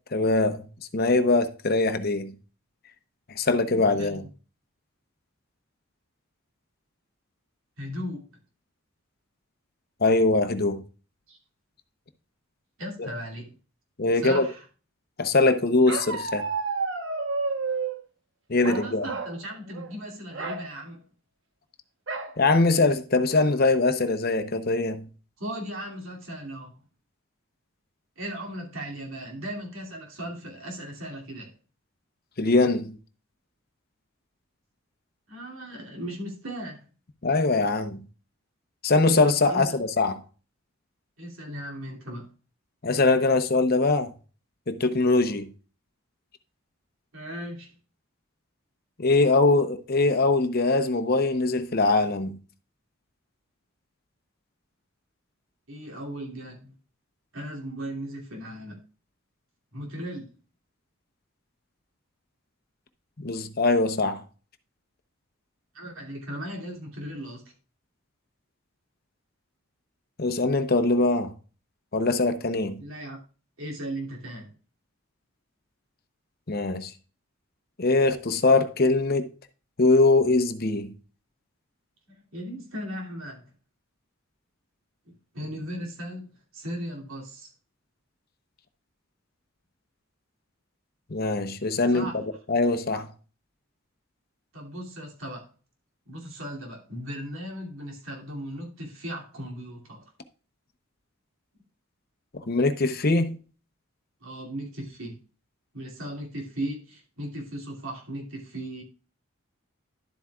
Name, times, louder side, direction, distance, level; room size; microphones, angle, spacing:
voice 1, 0.1-0.7 0.9-2.3 3.3-4.2 10.0-10.8 14.0-14.5 15.2-16.4 18.5-19.1 22.4-25.1 32.4-33.0 37.2-38.0 38.8-40.2 42.8-44.1 44.7-45.5 49.0-52.4 63.2-64.2 70.2-71.3 71.9-72.8 76.5-76.9 77.8-79.3 79.8-80.9 91.1-92.1 92.5-93.1 102.3-103.4, left 3 dB, 45° left, 0.8 m, -22 dB
voice 2, 3.7-4.3 7.8-8.4 11.3-11.4 12.8-13.6 14.1-14.6 18.6-21.0 25.4-26.8 28.2-31.5 35.3-36.9 39.5-39.6 41.2-42.3 45.2-45.4 47.1-47.8 55.7-56.7 57.3-58.8 59.7-60.3 65.7-67.4 72.8-73.2 73.6-74.5 82.1-83.5 85.3-87.5 91.9-92.2 94.5-95.5 96.1-100.0 104.2-105.2 105.7-108.8, equal, 80° right, 2.7 m, -37 dB
Bark, 15.9-18.0 18.6-19.4 19.7-19.9 20.3-20.6 22.1-22.3 22.9-23.0 23.3-23.7, right 4 dB, 60° right, 1.1 m, -31 dB
11.5 x 8.0 x 2.4 m
head